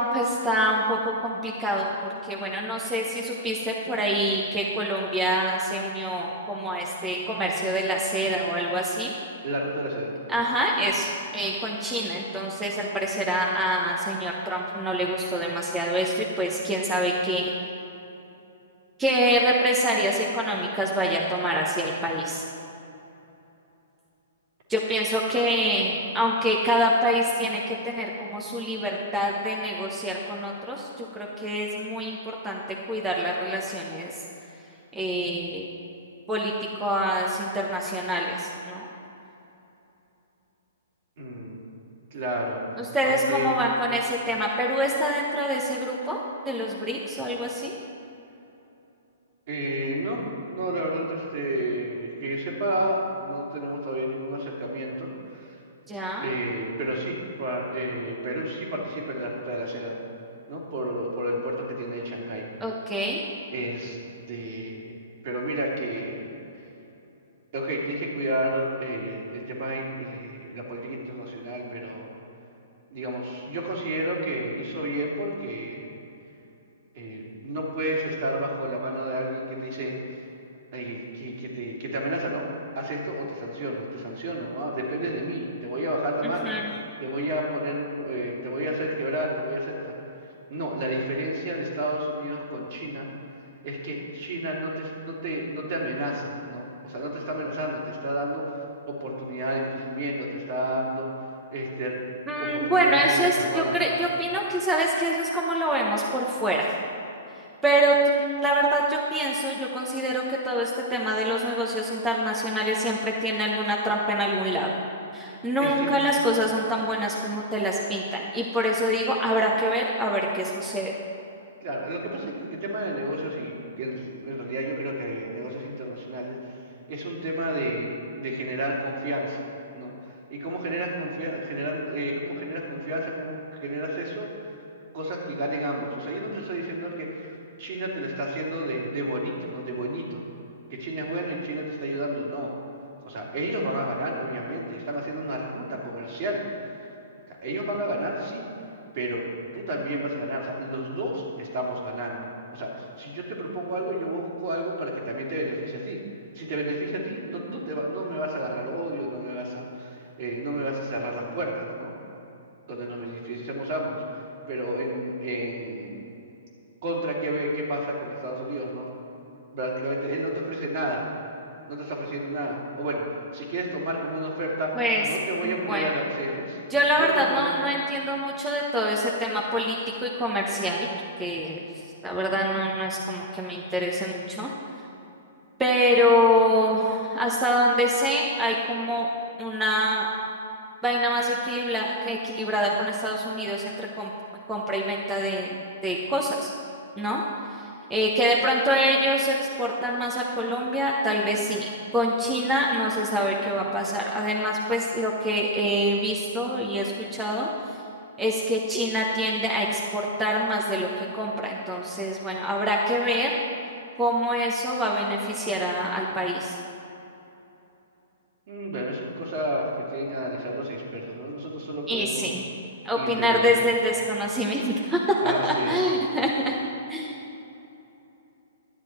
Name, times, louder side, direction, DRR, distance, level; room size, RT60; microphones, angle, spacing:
voice 1, 0.0-1.9 2.2-9.1 10.3-17.5 19.0-22.5 24.7-32.6 32.9-34.1 34.9-35.6 36.3-38.9 42.8-47.7 55.9-56.3 62.6-63.2 86.2-86.6 102.3-106.7 107.6-114.7 115.1-120.9 174.7-175.0 175.4-175.9 176.7-180.9 181.2-181.6 182.0-184.5 185.6-189.1 189.4-190.1 190.8-194.1 194.5-196.5 197.0-197.2 197.5-197.6 197.9-207.5 208.2-213.3 214.0-216.6 221.9-222.4 222.8-226.6 226.9-227.2, equal, 10° right, -3 dB, 1.1 m, -25 dB
voice 2, 9.4-10.1 41.2-41.6 42.1-42.6 43.0-43.5 49.5-50.2 50.5-55.6 56.2-59.9 60.5-62.5 63.5-64.0 64.3-64.8 65.2-66.2 67.5-72.1 72.9-75.9 76.9-80.2 80.7-82.4 82.7-86.5 87.0-89.9 90.5-93.1 93.6-101.1 101.5-102.0 102.4-103.8 115.6-115.9 121.6-126.6 126.9-129.4 129.7-129.9 130.3-134.3 134.9-140.2 140.7-142.5 143.0-146.4 147.3-148.5 148.9-149.3 149.5-156.0 156.3-161.9 162.7-164.2 164.5-166.0 166.8-168.9 169.5-171.0 171.7-174.7 175.0-176.6 176.9-177.6 218.5-222.4 222.9-223.4 225.2-225.7, right 1 dB, 50° right, -2 dB, 2.5 m, -31 dB
11.5 x 9.6 x 4.4 m, 2.9 s
figure-of-eight pair, 120°, 0 cm